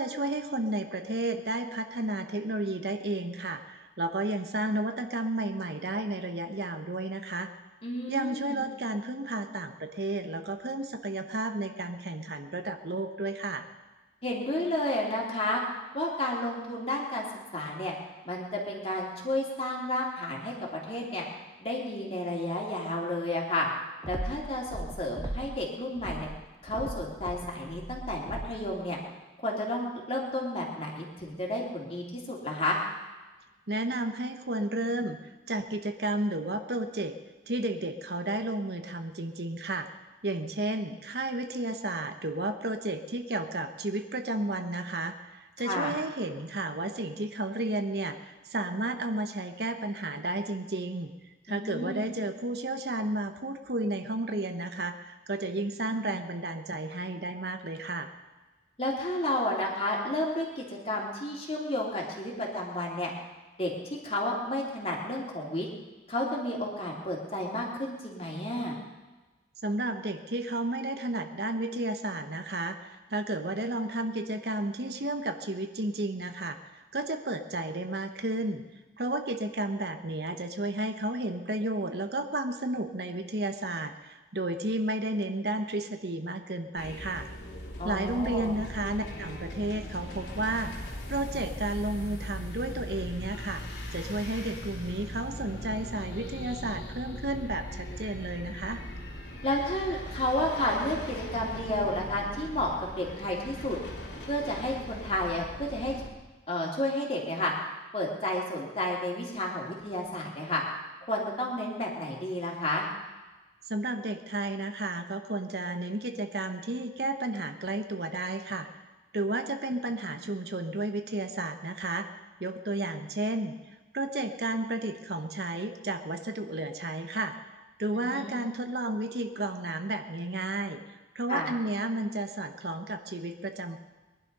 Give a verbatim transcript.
จะช่วยให้คนในประเทศได้พัฒนาเทคโนโลยีได้เองค่ะแล้วก็ยังสร้างนวัตกรรมใหม่ๆได้ในระยะยาวด้วยนะคะอืยังช่วยลดม การพึ่งพาต่างประเทศแล้วก็เพิ่มศักยภาพในการแข่งขันระดับโลกด้วยค่ะ เห็นด้วยเลยอะนะคะว่าการลงทุนด้านการศึกษาเนี่ยมันจะเป็นการช่วยสร้างรากฐานให้กับประเทศเนี่ยได้ดีในระยะยาวเลยอะค่ะแล้วถ้าจะส่งเสริมให้เด็กรุ่นใหม่เนี่ยเขาสนใจสายนี้ตั้งแต่มัธยมเนี่ยควรจะต้องเริ่มต้นแบบไหนถึงจะได้ผลดีที่สุดล่ะคะแนะนำให้ควรเริ่มจากกิจกรรมหรือว่าโปรเจกต์ที่เด็กๆเขาได้ลงมือทำจริงๆค่ะอย่างเช่นค่ายวิทยาศาสตร์หรือว่าโปรเจกต์ที่เกี่ยวกับชีวิตประจำวันนะคะจะช่วยให้ค่ะเห็นค่ะว่าสิ่งที่เขาเรียนเนี่ยสามารถเอามาใช้แก้ปัญหาได้จริงๆอืถ้าเกิดว่าได้เจอม ผู้เชี่ยวชาญมาพูดคุยในห้องเรียนนะคะก็จะยิ่งสร้างแรงบันดาลใจให้ได้มากเลยค่ะ แล้วถ้าเราอะนะคะเริ่มด้วยกิจกรรมที่เชื่อมโยงกับชีวิตประจำวันเนี่ยเด็กที่เขาอะไม่ถนัดเรื่องของวิทย์เขาจะมีโอกาสเปิดใจมากขึ้นจริงไหมอะสำหรับเด็กที่เขาไม่ได้ถนัดด้านวิทยาศาสตร์นะคะ ถ้าเกิดว่าได้ลองทำกิจกรรมที่เชื่อมกับชีวิตจริงๆนะคะ ก็จะเปิดใจได้มากขึ้น เพราะว่ากิจกรรมแบบเนี้ยจะช่วยให้เขาเห็นประโยชน์แล้วก็ความสนุกในวิทยาศาสตร์ โดยที่ไม่ได้เน้นด้านทฤษฎีมากเกินไปค่ะ อ๋หลายโรงเรียนอนะคะในต่างประเทศเขาพบว่าโปรเจกต์การลงมือทำด้วยตัวเองเนี่ยค่ะจะช่วยให้เด็กกลุ่มนี้เขาสนใจสายวิทยาศาสตร์เพิ่มขึ้นแบบชัดเจนเลยนะคะ แล้วถ้าเขาอะค่ะเลือกกิจกรรมเดียวนะคะที่เหมาะกับเด็กไทยที่สุดเพื่อจะให้คนไทยอะเพื่อจะให้เอ่อช่วยให้เด็กเนี่ยค่ะเปิดใจสนใจในวิชาของวิทยาศาสตร์เนี่ยค่ะควรจะต้องเน้นแบบไหนดีล่ะคะสำหรับเด็กไทยนะคะก็ควรจะเน้นกิจกรรมที่แก้ปัญหาใกล้ตัวได้ค่ะหรือว่าจะเป็นปัญหาชุมชนด้วยวิทยาศาสตร์นะคะยกตัวอย่างเช่นโปรเจกต์การประดิษฐ์ของใช้จากวัสดุเหลือใช้ค่ะหรืออืว่าการทดมลองวิธีกรองน้ำแบบง่ายๆเพราะว่าอันค่ะ เนี้ยมันจะสอดคล้องกับชีวิตประจำ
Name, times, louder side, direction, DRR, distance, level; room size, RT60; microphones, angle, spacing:
voice 1, 0.0-7.5 8.1-13.6 33.7-35.2 35.5-37.1 37.5-39.9 40.2-51.1 51.5-58.1 69.6-78.6 79.0-87.3 87.8-93.6 93.9-98.8 113.7-118.7 119.1-122.1 122.4-123.5 123.9-127.3 127.8-130.8 131.1-133.8, right 2 dB, 65° right, 7 dB, 1.1 m, -32 dB
voice 2, 7.8-8.7 14.2-15.6 15.9-17.3 17.5-17.9 18.2-21.2 21.6-23.7 24.1-26.3 26.6-29.0 29.4-32.8 45.6-45.9 51.5-52.1 58.8-63.1 63.6-63.7 64.0-65.7 66.1-68.7 87.8-88.6 99.4-103.8 104.3-105.9 106.5-107.5 107.9-110.6 111.1-112.9 127.9-128.4 131.3-131.5, left 1 dB, 30° left, -1 dB, 3.1 m, -31 dB
sound 1, 24.0-25.6 26.0-28.7, right 1 dB, 20° right, 0.6 m, -38 dB
sound 2, 86.8-106.1, left 1 dB, 85° left, 3.1 m, -40 dB
21.5 x 11.5 x 5.5 m, 1.2 s
head